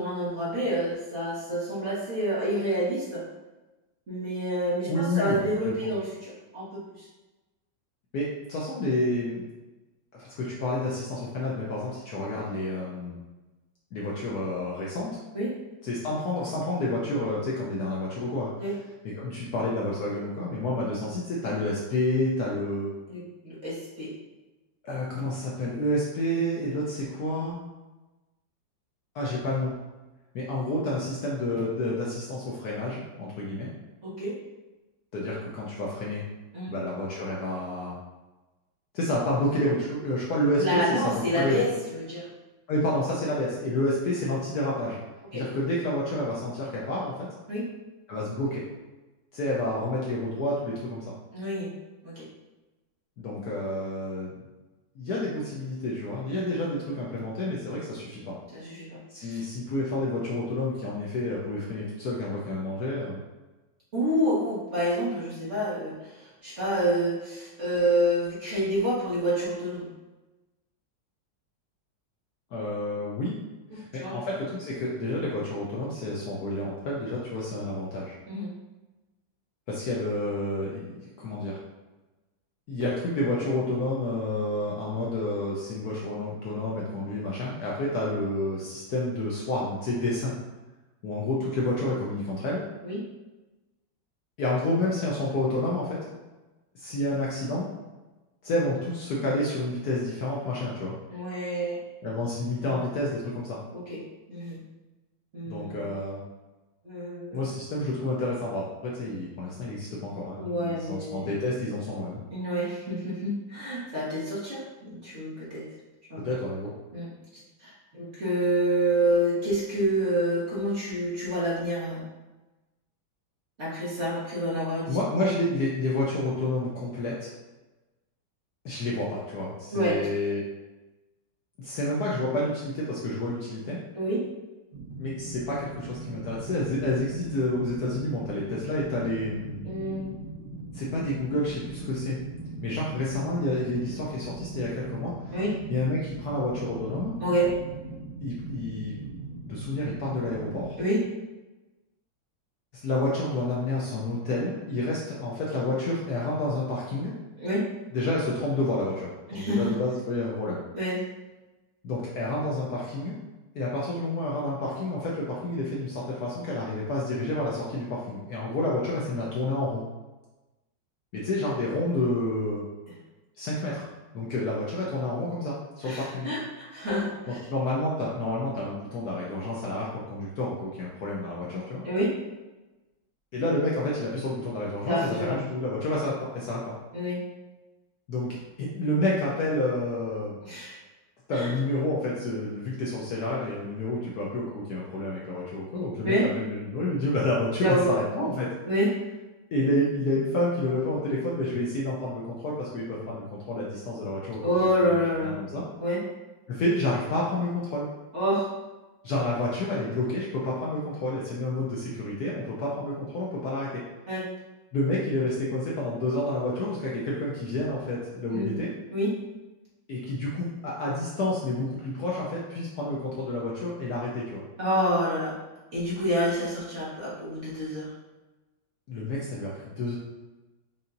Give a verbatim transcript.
Pour un endroit B, heu, ça ça semble assez, heu, irréaliste, mais heu, mais je pense que ça va se Oui, mais développer dans bon. le futur, un peu plus. Mais de toute façon, les mmh, parce que tu parlais d'assistance aux frenades, mais par exemple, si tu regardes les, hem, les voitures, heu, récentes, Oui, c'est sans prendre sans prendre les voitures, heu, tu sais, comme les dernières voitures ou quoi, hein. oui, Mais comme tu parlais de la Volkswagen ou quoi, mais moi, ma deux cent six, tu sais, tu as l'E S P, tu as le, le le S P. heu, comment ça s'appelle? E S P et l'autre, c'est quoi? Ah, j'ai pas le nom. Mais en gros, tu as un système de de «d'assistance au freinage» entre guillemets. OK. C'est-à-dire que quand tu vas freiner, Mmh. bah, la voiture, elle va tu sais, ça va pas bloquer les voitures. Je je crois l'E S P, La c'est non, ça bloque c'est pas les l'A B S, tu veux dire? ah oui, pardon, ça, c'est l'A B S et l'E S P, c'est l'antidérapage. OK. C'est-à-dire que dès que la voiture, elle va sentir qu'elle part, en fait, Oui. elle va se bloquer. Tu sais, elle va remettre les roues droites ou les trucs comme ça. Oui. OK. Donc heu, il y a des possibilités, tu vois? Il y a déjà des trucs implémentés, mais c'est vrai que ça suffit pas. Ça suffit pas. Si s'ils pouvaient faire des voitures autonomes qui, en effet, heu, pouvaient freiner toutes seules quand elles voient qu'elles mangeaient, heu Ou ou par exemple, je sais pas, heu, je sais pas, heu heu, créer des voies pour les voitures autonomes. heu, oui, Mmh, tu mais vois? en fait, le truc, c'est que déjà les voitures autonomes, si elles sont reliées entre elles, déjà, tu vois, c'est un avantage. Mmh mh. Parce qu'il y a le i comment dire? Il y a le truc des voitures autonomes, heu, en mode, heu, c'est une voiture auno autonome, elle te conduit, machin et après tu as le système de swarm, tu sais, d'essaim, où en gros toutes les voitures, elles communiquent entre elles Oui. et en gros, même si elles sont pas autonomes, en fait, s'il y a un accident, tu sais, elles vont tous se caler sur une vitesse différente, machin, tu vois? Ouais. Elles vont se limiter en vitesse, des trucs comme ça. OK. Mmh mh. Donc Mmh. heu, moi, Heu, ce système, je le trouve intéressant. Bon, après, tu sais, il pour l'instant, il n'existe pas encore, hein. ouais, Ils en sont en mais bêta-test, ils en sont loin, hein. ouais. Ça va peut-être sortir, tu peut-être, tu vois? Peut-être un jour. Mmh. Donc heu, qu'est-ce que, heu, comment tu tu vois l'avenir, heu, après ça, après d'en avoir Moi moi, je discuté? les les les voitures autonomes complètes, je les vois pas, tu vois? Ouais. C'est c'est même pas que je vois pas l'utilité parce que je vois l'utilité, Oui. mais c'est pas quelque chose qui m'intéresse. Tu sais, elles elles existent, heu, aux États-Unis, bon, tu as les Tesla et tu as les, mmh, Mmh. c'est pas des Google, je sais plus ce que c'est, mais genre récemment, il y a il y a une histoire qui est sortie, c'était il y a quelques mois. Oui. Il y a un mec qui prend la voiture autonome, Ouais. il il de souvenir, il part de l'aéroport. Oui. La voiture doit l'amener à son hôtel. Il reste en fait, la voiture, elle rentre dans un parking. Oui. Déjà, elle se trompe de voie, la voiture, donc déjà de base, tu vois, il y a un problème. Ouais. Donc elle rentre dans un parking et à partir du moment où elle rentre dans le parking, en fait, le parking, il est fait d'une certaine façon qu'elle arrivait pas à se diriger vers la sortie du parking et en gros, la voiture, elle s'est mise à tourner en rond. Mais tu sais, genre des ronds de cinq mètres. Donc heu, la voiture, elle tournait en rond comme ça, sur le parking. Donc normalement, tu as normalement, tu as un bouton d'arrêt d'urgence à l'arrière pour le conducteur au cas où il y a un problème dans la voiture, tu vois? Oui. Et là, le mec, en fait, il appuie sur le bouton d'arrêt Ça d'urgence et ça fait rien freine. du tout. La voiture, elle s'arrête pas, elle s'arrête pas. Oui. Donc et le mec appelle, heu, tu as un numéro, en fait, ce vu que tu es sur le siège arrière, il y a un numéro que tu peux appeler au cas où il y a un problème avec la voiture ou quoi. Donc le mec Oui. appelle le numéro, il lui dit: «Bah, la voiture, elle Là-haut. s'arrête pas, en fait». Oui. Et il a il a une femme qui lui répond au téléphone: «Beh, je vais essayer d'en prendre le contrôle» parce qu'ils peuvent prendre le contrôle à distance de la voiture au cas où il y a un Oh là problème, là là. comme ça. Ouais. Elle fait: «J'arrive pas à prendre le contrôle. Oh! Genre la voiture, elle est bloquée, je peux pas prendre le contrôle. Elle s'est mis en mode de sécurité, on peut pas prendre le contrôle, on peut pas l'arrêter». Ouais. Le mec, il est resté coincé pendant deux heures dans la voiture jusqu'à qu'il y ait quelqu'un qui vienne, en fait, là où il Mmh. était Oui. et qui, du coup, à à distance, mais beaucoup plus proche, en fait, puisse prendre le contrôle de la voiture et l'arrêter, tu vois? Oh là là. Et du coup, il a réussi à sortir après ap au bout de deux heures? Le mec, ça lui a pris deux.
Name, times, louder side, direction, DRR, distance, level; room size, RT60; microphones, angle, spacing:
voice 1, 0.0-3.2 4.1-7.0 15.3-15.5 18.6-18.7 23.1-24.1 34.0-34.3 36.5-36.8 40.6-42.3 45.3-45.4 47.5-47.7 51.3-51.7 52.0-52.3 56.3-56.4 58.5-59.5 63.9-69.9 73.9-74.1 78.3-78.5 92.8-93.0 101.1-101.8 102.6-102.8 103.7-104.0 104.3-104.6 105.3-105.9 106.8-107.5 110.4-111.3 112.3-115.6 116.1-116.2 116.9-117.1 117.6-122.1 123.6-125.3 129.7-130.0 133.9-134.2 139.6-140.1 145.3-145.5 147.2-147.5 150.8-151.0 157.4-157.7 159.3-159.7 160.7-161.0 175.8-177.4 181.8-182.1 184.9-185.4 186.9-187.2 190.4-190.8 191.3-191.5 195.7-196.3 197.6-198.0 198.6-198.9 204.4-205.4 205.8-206.0 208.1-208.5 214.1-214.2 218.3-218.5 218.9-219.1 224.6-225.4 225.7-227.9, equal, 40° right, -9 dB, 1.5 m, -28 dB
voice 2, 4.9-5.9 8.1-9.4 10.1-13.2 13.9-15.2 15.8-18.5 19.0-22.9 24.8-27.6 29.1-29.7 30.3-33.7 35.1-36.2 36.7-38.0 38.9-41.7 42.7-45.0 45.3-47.3 48.1-48.6 49.3-51.1 53.2-54.4 54.9-58.4 59.2-63.2 72.5-73.4 73.7-78.1 79.7-81.6 82.7-90.3 91.0-92.6 94.4-96.0 96.7-97.7 98.4-100.9 102.0-103.6 105.4-106.2 107.3-112.2 116.1-116.7 124.9-127.3 128.6-130.4 131.6-133.8 135.0-139.7 140.7-142.2 142.6-145.4 145.7-147.1 148.2-149.0 149.4-150.8 152.8-157.1 157.9-160.6 161.8-163.1 163.5-169.8 171.1-172.6 173.4-173.8 174.1-176.3 177.3-181.8 183.3-186.7 188.1-190.4 191.3-198.5 199.5-205.6 206.5-207.9 209.0-213.8 214.7-218.7 219.9-224.4 228.9-230.0, left 1 dB, 65° left, -4 dB, 1.0 m, -29 dB
sound 1, 134.7-150.8, right 3 dB, 85° right, 1.4 m, -39 dB
5.5 x 2.7 x 2.5 m, 1.1 s
omnidirectional pair, 2.1 m